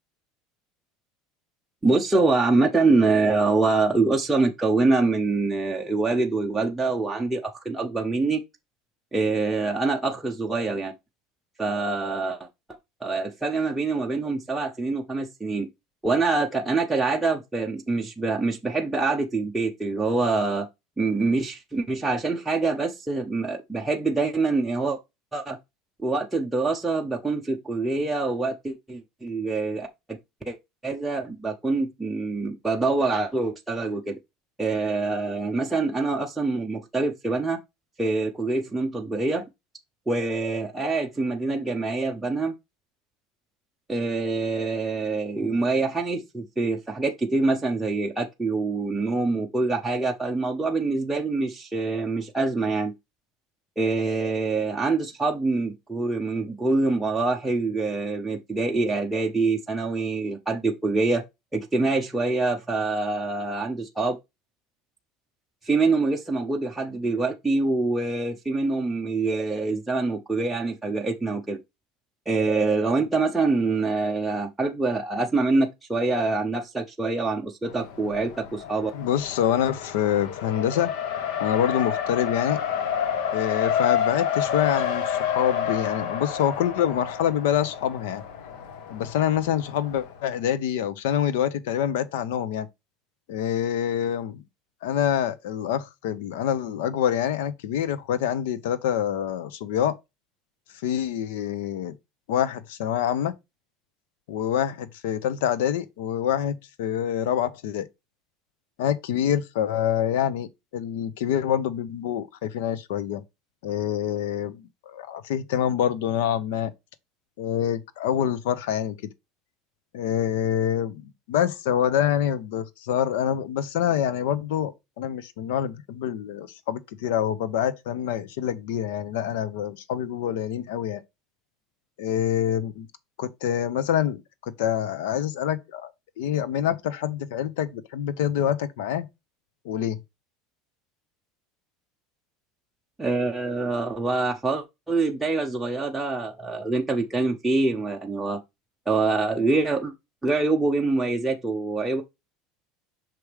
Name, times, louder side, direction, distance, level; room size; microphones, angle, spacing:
voice 1, 1.8-8.4 9.1-10.9 11.6-12.4 13.0-15.7 16.0-20.7 21.0-25.0 25.3-25.6 26.0-30.2 30.5-30.6 30.8-34.2 34.6-37.6 38.0-39.4 40.1-42.5 43.9-52.9 53.8-61.2 61.5-64.2 65.6-71.6 72.3-78.9 143.0-148.4 148.9-149.9 150.2-152.0, right 3 dB, 5° right, 0.8 m, -25 dB
Race car auto racing, 77.6-90.3, left 8 dB, 70° left, 1.1 m, -29 dB
voice 2, 78.9-80.9 81.4-82.6 83.3-88.2 88.9-92.7 93.3-94.4 94.8-99.9 100.8-101.9 102.3-103.4 104.3-107.9 108.8-113.2 113.6-116.7 117.4-119.0 119.9-131.0 132.0-132.9 133.2-135.9 136.2-139.1 139.6-140.0, left 10 dB, 85° left, 0.7 m, -26 dB
5.9 x 4.8 x 3.4 m
supercardioid pair, 135°, 0 cm